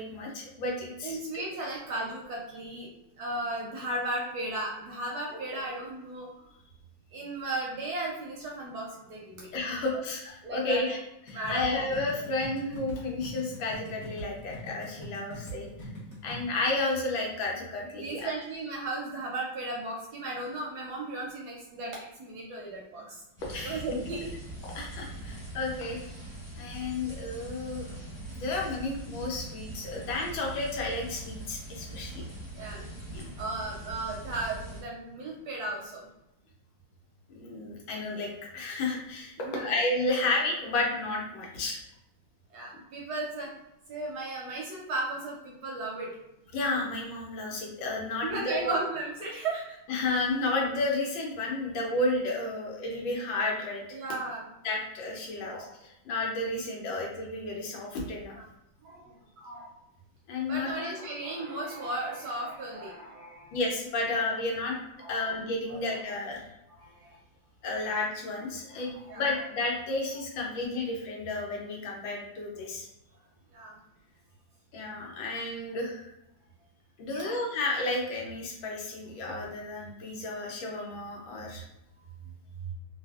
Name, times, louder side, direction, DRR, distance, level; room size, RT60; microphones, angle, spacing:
voice 1, 0.0-1.2 5.5-5.6 9.5-11.0 11.3-15.9 16.2-18.4 23.4-23.8 24.6-26.1 26.6-27.8 28.3-32.2 33.1-33.2 37.3-41.8 46.5-48.8 49.9-54.0 54.6-58.4 60.3-60.9 63.5-64.8 65.1-66.4 67.6-72.9 74.7-76.1 77.0-81.6, left 2 dB, 85° left, -1 dB, 1.5 m, -32 dB
voice 2, 1.0-2.9 3.2-6.3 7.1-9.8 10.4-10.9 11.3-12.0 18.0-23.2 23.6-24.3 27.0-27.1 32.5-32.9 33.1-36.1 39.4-39.8 42.5-43.5 43.9-46.1 48.2-49.8 53.9-54.5 55.4-55.7 58.4-58.5 58.8-59.7 60.5-63.6 64.1-64.2 64.6-65.4 65.7-65.8 66.7-67.2 67.8-67.9 68.7-69.3 73.5-73.8 77.1-77.4 82.0-82.1, right 2 dB, 70° right, -2 dB, 1.0 m, -36 dB
sound 1, 11.3-16.4, equal, 50° left, 1.4 m, -42 dB
sound 2, 23.4-34.8, right 1 dB, 20° left, 1.2 m, -42 dB
3.3 x 2.4 x 2.3 m, 0.88 s
omnidirectional pair, 2.1 m